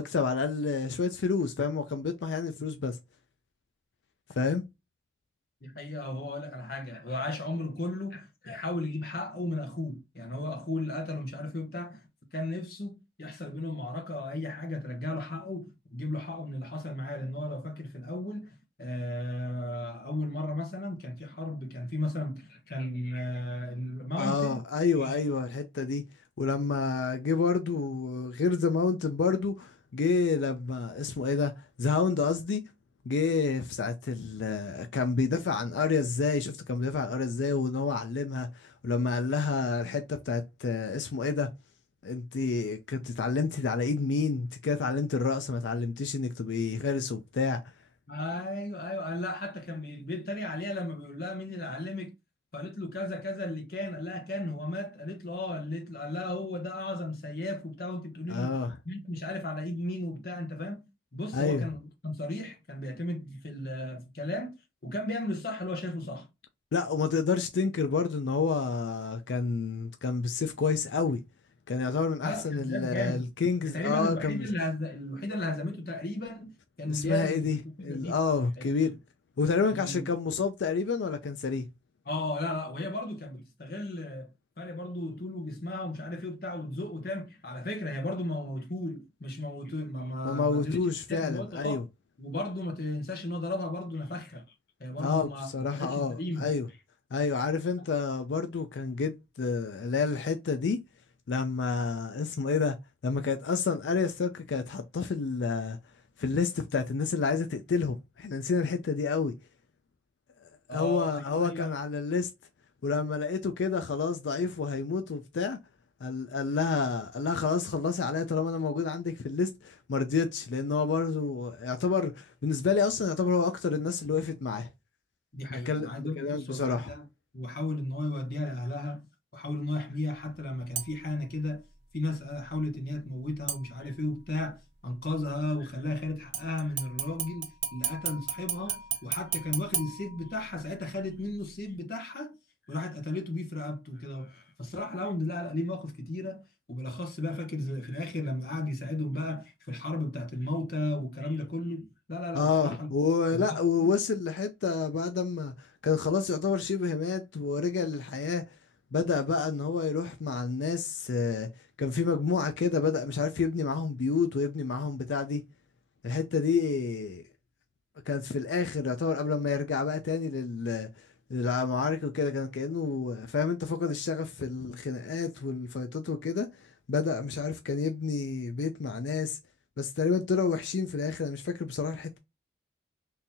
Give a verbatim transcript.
اكسب على الاقل شويه فلوس، فاهم؟ هو كان بيطمح يعني الفلوس بس، فاهم؟ دي حقيقة. هو أقول لك على حاجة، هو عاش عمره كله بيحاول يجيب حقه من أخوه، يعني هو أخوه اللي قتله مش عارف إيه وبتاع، فكان نفسه يحصل بينهم معركة أو أي حاجة ترجع له حقه وتجيب له حقه من اللي حصل معاه. لأن هو لو فاكر في الأول، آه، أول مرة مثلا كان في حرب، كان في مثلا كان آه الماونتن. اه ايوه ايوه الحته دي. ولما جه برضو غير ذا ماونتن برضو، جه لما اسمه ايه ده، ذا هاوند قصدي، جه في ساعه ال كان بيدافع عن اريا ازاي، شفت كان بيدافع عن اريا ازاي وان هو علمها. ولما قال لها الحته بتاعت آه، اسمه ايه ده، انت كنت اتعلمتي على ايد مين؟ انت كده اتعلمت الرقص، ما اتعلمتيش انك تبقي فارس وبتاع. ايوه ايوه، قال لا، حتى كان بي- بيتريق عليها لما بيقول لها مين اللي علمك، فقالت له كذا كذا اللي كان، قال لها كان هو مات، قالت له اه، قالت له، قال لها هو ده اعظم سياف وبتاع، وانت بتقولي لي اه مات مش عارف على ايد مين وبتاع، انت فاهم. بص هو ايوه. كان كان صريح، كان بيعتمد في ال- في الكلام، وكان بيعمل الصح اللي هو شايفه صح. لا وما تقدرش تنكر برضو ان هو كان كان بالسيف كويس قوي، كان يعتبر من لا احسن كان ال- سياف جامد، ده الكينجز. تقريبا اه كان الوحيد بس- اللي هز... الوحيده اللي هزمته تقريبا كان اللي اسمها هي ايه دي ال- الكبيره اه كبير. وتقريبا كان عشان دي. كان مصاب تقريبا ولا كان سريع. اه لا لا، وهي برضو كانت بتستغل فرق برضو طول وجسمها ومش عارف ايه وبتاع، وتزق وتعمل. على فكره هي برضو ما موتهول، مش موتول، ما ما ما ما قدرتش موتوش تموته، فعلا اه. ايوه. وبرضو ما تنساش ان هو ضربها برضو نفخها، هي برضو اه ما ما بصراحة كانتش اه سليمه. ايوه. ايوه عارف انت، برضو كان جيت آه، اللي هي الحتة دي لما اسمه ايه ده، لما كانت اصلا اريا ستارك كانت حاطاه في ال في الليست بتاعت الناس اللي عايزة تقتلهم، احنا نسينا الحتة دي قوي. هو اه ايوه هو كان ايوه. على الليست، ولما لقيته كده خلاص ضعيف وهيموت وبتاع، قال, قال لها قال لها خلاص خلصي عليا طالما انا موجود عندك في الليست. ما رضيتش لان هو برضه يعتبر بالنسبه لي اصلا يعتبر هو اكتر الناس اللي وقفت معاه. دي حقيقة. أنا بكلم عايز أقول لك، بكلمك بص هو بصراحه. ساعتها وحاول إن هو يوديها لأهلها، وحاول إن هو يحميها، حتى لما كان في حانة كده في ناس حاولت إن هي تموتها ومش عارف إيه وبتاع، أنقذها وخلاها خدت حقها من الراجل اللي قتل صاحبها. وحتى كان واخد السيف بتاعها ساعتها، خدت منه السيف بتاعها وراحت قتلته بيه في رقبته كده. فالصراحة الراوند لا لا، ليه مواقف كتيرة، وبالأخص بقى فاكر زي- في الآخر لما قعد يساعدهم بقى في الحرب بتاعت الموتى والكلام ده كله. لا لا لا اه الصراحة. ولا ووصل لحته بعد ما كان خلاص يعتبر شبه مات ورجع للحياه، بدأ بقى ان هو يروح مع الناس. آه، كان في مجموعه كده بدأ مش عارف يبني معاهم بيوت ويبني معاهم بتاع دي. الحتة دي كانت في الآخر يعتبر قبل ما يرجع بقى تاني لل للمعارك وكده، كان كأنه فاهم انت فقد الشغف في الخناقات والفايتات وكده. بدأ مش عارف كان يبني بيت مع ناس، بس تقريبا طلعوا وحشين في الآخر، انا مش فاكر بصراحة الحتة.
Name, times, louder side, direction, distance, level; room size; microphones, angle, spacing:
voice 1, 0.0-3.0 4.4-4.6 24.2-26.0 26.4-32.6 33.1-41.5 42.0-47.6 58.3-58.8 61.3-61.7 66.7-71.2 71.7-74.5 76.9-77.6 77.8-79.0 79.4-81.7 90.2-91.8 95.0-96.7 97.1-100.8 101.3-102.8 103.0-105.8 106.2-109.3 110.7-112.3 112.8-115.6 116.0-124.7 125.5-126.9 152.3-158.4 158.9-161.5 161.8-165.4 166.0-167.2 168.1-179.4 179.8-182.2, left 5 dB, 90° left, 0.4 m, -29 dB
voice 2, 5.6-12.0 12.3-24.6 25.0-25.2 48.1-52.1 52.5-58.6 58.8-60.8 61.1-61.8 62.0-64.5 64.8-66.3 72.2-73.3 73.6-77.5 77.9-78.2 78.6-78.9 79.7-80.1 82.1-84.3 84.6-90.8 91.1-91.8 92.2-94.4 94.8-96.5 110.7-111.8 125.3-127.0 127.3-129.0 129.3-131.6 131.9-142.3 142.7-146.4 146.7-152.9 153.3-153.9, left 1 dB, 55° left, 0.8 m, -35 dB
sound 1, 130.8-131.2 133.5-134.2 136.3-140.7 141.2-141.3, right 8 dB, 85° right, 1.0 m, -35 dB
3.8 x 2.7 x 2.7 m
head